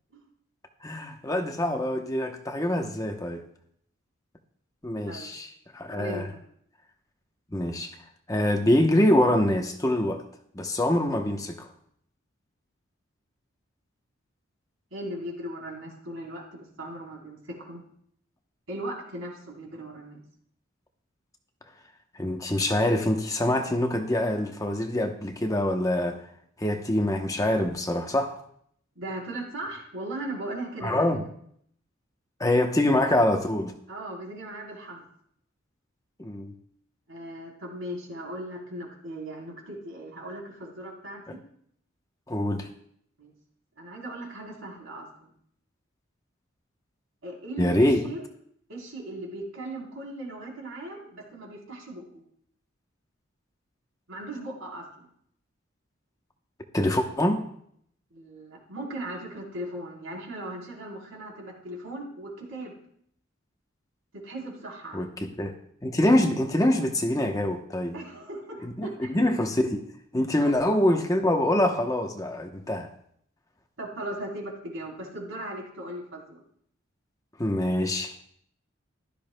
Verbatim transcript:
لا دي صعبة أوي دي، أنا كنت هجيبها ازاي طيب؟ يلا. ماشي آه. ايه. ماشي. آه بيجري ورا الناس طول الوقت بس عمره ما بيمسكه. ايه اللي بيجري ورا الناس طول الوقت بس عمره ما بيمسكهم؟ الوقت نفسه بيجري ورا الناس. انتي مش عارف، انتي سمعتي النكت دي الفوازير دي قبل كده ولا هي بتيجي معاك؟ مش عارف بصراحة، صح؟ ده طلعت صح والله، انا بقولها كده ضحك. اه، هي بتيجي معاك على طول. اه بتيجي معايا بالحظ. مم. آه طب ماشي، هقول لك نكت يعني نكتتي ايه، هقول لك الفزوره بتاعتي. قولي. ماشي. انا عايزه اقول لك حاجه سهله اصلا. آه، ايه ال- يا إيه ريت. الشيء ايه الشيء اللي بيتكلم كل لغات العالم بس ما بيفتحش بقه؟ ما عندوش بق اصلا. التليفون. لا، ممكن على فكره التليفون، يعني احنا لو هنشغل مخنا هتبقى التليفون والكتاب، تتحسب صح على فكره. والكتاب. انت ليه مش انت ليه مش بتسيبيني اجاوب طيب؟ اديني اديني فرصتي. انت من اول كلمة بقولها خلاص بقى انتهى. طب خلاص هسيبك تجاوب، بس الدور عليك تقولي فزوره. ماشي.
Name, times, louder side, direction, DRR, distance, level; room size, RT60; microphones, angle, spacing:
voice 1, 0.8-3.4 4.8-5.5 5.7-6.3 7.5-7.9 8.3-10.2 10.5-11.7 22.2-26.2 26.6-28.3 30.8-31.2 32.4-33.7 36.2-36.5 41.3-41.4 42.3-42.7 47.6-48.0 56.7-57.4 64.9-65.5 65.8-67.9 68.6-69.8 70.1-72.9 77.4-78.1, left 1 dB, 15° left, 4 dB, 0.8 m, -25 dB
voice 2, 5.1-5.4 5.9-6.3 14.9-17.8 18.7-20.2 29.0-31.1 33.9-35.0 37.1-41.4 43.2-43.3 43.8-45.3 47.2-48.2 48.7-52.2 54.1-55.1 58.1-62.8 64.2-65.0 67.9-69.3 70.4-70.5 73.8-76.4, right 1 dB, 80° right, -1 dB, 3.6 m, -38 dB
15.5 x 12.5 x 2.2 m, 0.67 s
head